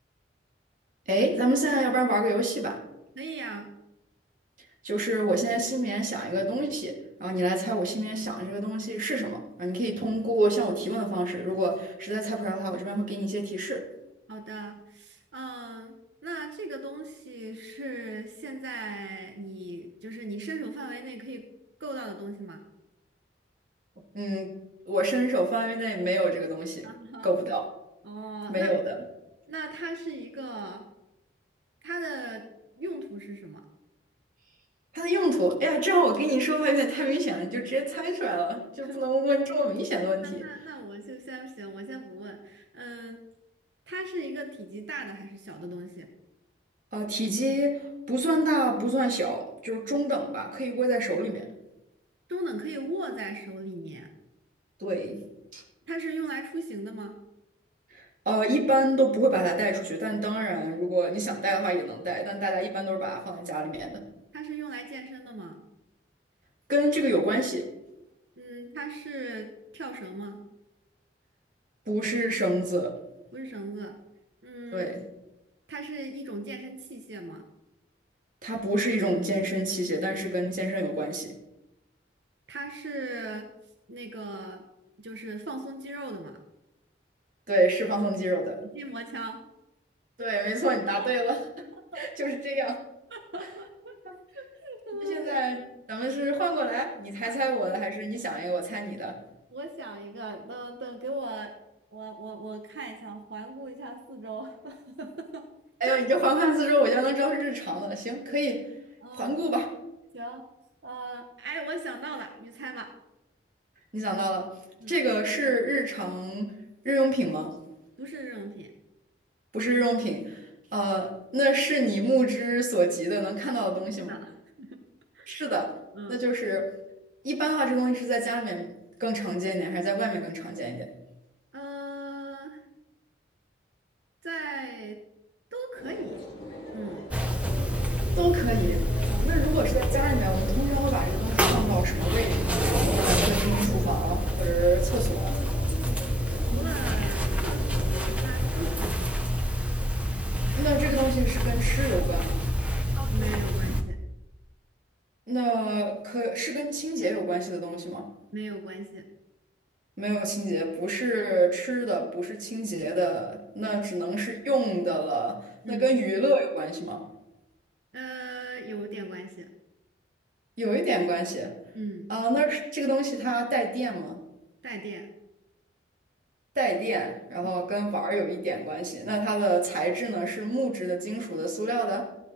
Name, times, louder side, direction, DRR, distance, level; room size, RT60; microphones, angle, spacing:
voice 1, 1.1-2.8 4.8-13.9 24.1-24.6 24.9-26.9 27.2-27.7 28.5-29.0 34.9-40.4 46.9-51.5 54.8-55.2 55.5-55.6 57.9-64.0 66.7-67.7 71.9-72.9 74.7-75.0 78.4-81.3 87.5-88.6 90.2-91.7 91.9-92.8 95.0-95.6 95.9-99.2 105.8-108.7 109.1-109.7 113.9-114.5 114.9-116.5 116.8-117.5 119.5-124.1 125.3-125.7 126.1-126.6 127.2-128.7 129.0-130.9 138.2-138.9 139.2-145.3 150.5-152.4 155.3-158.1 160.0-167.1 170.6-171.6 172.1-174.2 176.5-182.1, right 1 dB, 45° right, 1 dB, 2.9 m, -27 dB
voice 2, 3.2-3.7 14.3-16.0 16.2-21.5 21.8-22.6 26.8-27.4 28.0-28.7 29.5-30.8 31.8-32.5 32.8-33.6 38.8-39.0 40.2-43.2 43.9-46.1 52.3-54.1 55.9-57.2 64.3-65.7 68.4-70.4 73.3-74.0 74.4-74.9 75.7-77.5 82.5-83.5 83.9-84.6 85.0-86.4 88.6-89.4 91.9-92.3 93.1-93.9 94.3-95.3 97.2-97.4 99.5-101.6 101.9-105.5 105.8-106.0 109.0-109.4 110.1-110.4 110.8-112.9 114.8-115.0 118.0-118.7 124.0-124.3 124.6-124.8 125.1-125.3 125.9-126.2 131.5-132.6 134.2-135.0 135.5-136.2 136.7-137.0 139.1-139.4 146.5-149.1 153.1-154.0 158.3-159.0 163.7-163.8 165.6-165.9 167.9-169.5 171.7-172.1 174.6-175.1 177.4-177.5, right 2 dB, 75° right, 5 dB, 1.3 m, -38 dB
sound 1, 135.7-148.8, equal, 25° left, 4.4 m, -39 dB
sound 2, 137.1-153.8, equal, 10° right, 1.1 m, -27 dB
17.0 x 10.5 x 4.6 m, 0.91 s
head